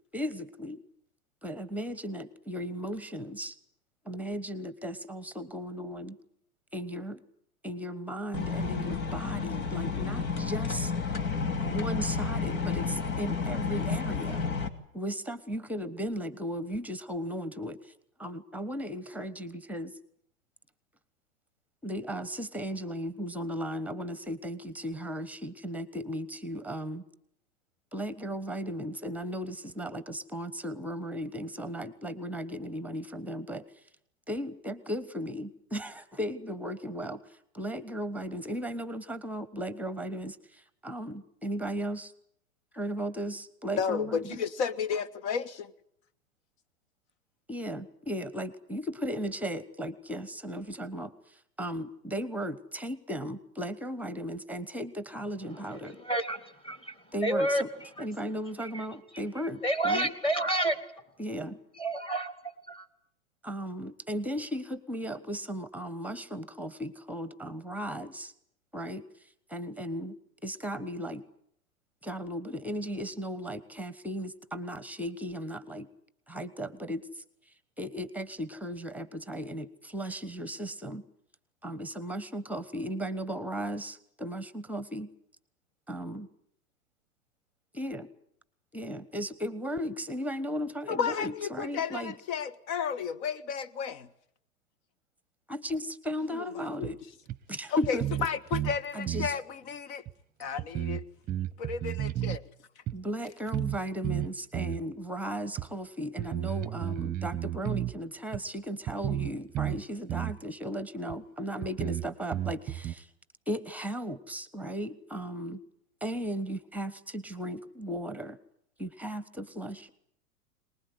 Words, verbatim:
physically, but imagine that your emotions, imagine that that's also going on in your in your mind and in your body, like not just one-sided, but it's in every area. With stuff you could have been let go of, you just holding on to it. Um, I want to encourage you because the uh, Sister Angeline, who's on the line, I want to say thank you to her. She connected me to um, Black Girl Vitamins, and I know this is not like a sponsored room or anything, so I'm not like we're not getting any money from them, but they they're good for me. They've been working well. Black Girl Vitamins. Anybody know what I'm talking about? Black Girl Vitamins. Um, anybody else heard about this? Black No, Girl but you Vitamins? can send me the information. Yeah, yeah. Like you could put it in the chat. Like yes, I know what you're talking about. Um, they work. Take them, Black Girl Vitamins, and take the collagen powder. They They work. So, work. anybody know what I'm talking about? They work, They right? work. They work. Yeah. Um, and then she hooked me up with some um, mushroom coffee called um, Rise, right? And and it's got me like got a little bit of energy. It's no like caffeine. It's, I'm not shaky. I'm not like hyped up, but it's it, it actually curbs your appetite and it flushes your system. Um, it's a mushroom coffee. Anybody know about Rise, the mushroom coffee? Um, yeah, yeah. It's it works. Anybody know what I'm talking? It Why haven't works, you put right? that in the Like chat earlier, way back when? I just found out about it. Okay, somebody put that I in the just chat. We need it. I need it. Put it in the chat. Black Girl Vitamins and Rise Coffee. And I know um, Doctor Brony can attest. She can tell you, right? She's a doctor. She'll let you know. I'm not making this stuff up. Like, it helps, right? Um, and you have to drink water. You have to flush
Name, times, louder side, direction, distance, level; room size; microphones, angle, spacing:
voice 1, 0.1-0.8 1.4-3.6 4.0-6.2 6.7-7.2 7.6-10.9 11.6-14.4 14.9-17.9 18.2-19.9 21.8-27.0 27.9-33.6 34.3-37.2 37.5-40.4 40.8-42.1 42.7-44.4 47.5-56.0 57.1-57.7 58.0-60.1 61.2-61.6 63.4-68.3 68.7-69.0 69.5-70.2 70.4-71.2 72.0-75.9 76.3-77.2 77.8-81.0 81.6-85.1 85.9-86.3 87.8-88.1 88.7-92.2 95.5-97.0 97.5-98.1 98.9-99.3 102.9-113.1 113.5-115.6 116.0-118.4 118.8-119.9, equal, 5° right, 1.2 m, -36 dB
sound 1, 8.3-14.7, left 5 dB, 65° left, 2.9 m, -31 dB
voice 2, 43.7-45.7 90.9-94.1 96.3-96.4 96.8-96.9 97.7-100.0 100.4-101.0 101.6-102.4, left 6 dB, 50° left, 1.6 m, -32 dB
voice 3, 56.0-56.9 57.2-57.6 59.6-60.8 61.8-62.3 62.7-62.8, right 1 dB, 10° left, 2.4 m, -28 dB
sound 2, 96.8-96.9 97.3-97.4 97.8-98.8 99.1-99.3 100.1-100.2 100.6-102.4 102.9-103.0 103.5-103.8 104.0-104.8 105.6-105.7 106.2-107.9 108.3-108.4 108.9-109.8 110.1-110.4 111.1-111.2 111.6-112.9, right 12 dB, 20° right, 1.0 m, -32 dB
22.5 x 20.5 x 9.7 m
hypercardioid pair, 110°, 45 cm